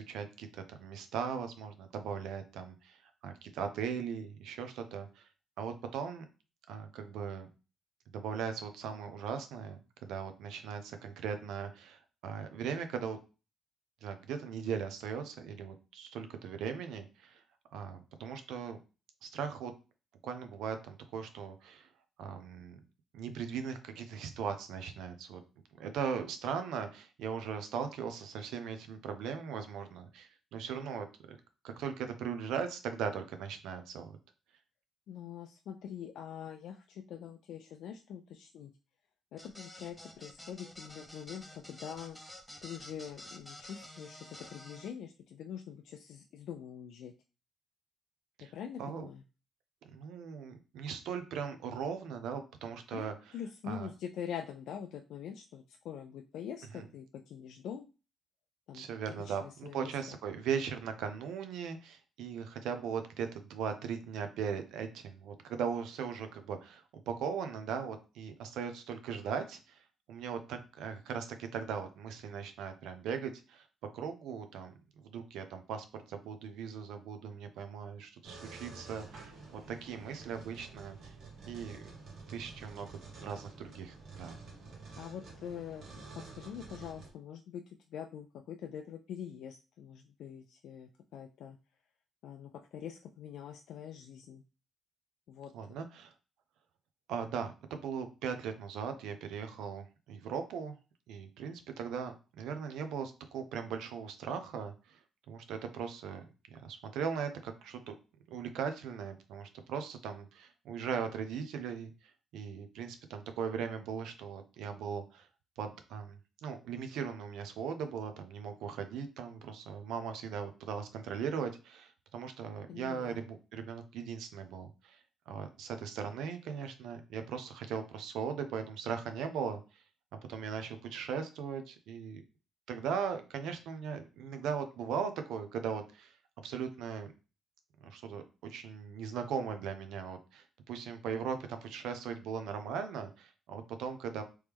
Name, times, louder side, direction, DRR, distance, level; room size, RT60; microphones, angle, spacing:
voice 1, 0.0-5.2 5.6-6.3 6.7-7.5 8.1-13.2 14.0-17.4 17.7-18.8 19.2-19.7 20.2-21.9 22.2-22.8 23.1-25.4 25.8-31.4 31.6-34.2 48.4-48.5 48.8-49.1 49.9-53.1 53.7-53.9 56.7-56.8 58.7-73.6 73.9-74.7 75.0-81.1 81.5-81.9 82.3-82.9 83.2-84.4 95.5-96.1 97.1-100.8 101.1-105.0 105.3-107.9 108.3-111.9 112.3-115.3 115.6-125.0 125.3-129.6 130.3-132.2 132.7-136.1 136.4-137.1 137.8-138.2 138.5-144.2, right 7 dB, 85° right, 8 dB, 0.6 m, -39 dB
voice 2, 35.1-38.7 39.3-42.2 42.6-47.1 48.4-49.2 52.9-53.0 53.3-57.9 58.7-60.0 85.0-87.6 87.9-91.6 92.2-94.4 95.3-95.5 122.7-123.2, left 8 dB, 80° left, 4 dB, 0.3 m, -44 dB
sound 1, 39.4-44.9, left 1 dB, 5° left, 0.8 m, -50 dB
sound 2, 78.2-87.1, right 3 dB, 65° right, 1.3 m, -50 dB
3.1 x 3.1 x 3.4 m, 0.32 s
cardioid pair, 90°, 0 cm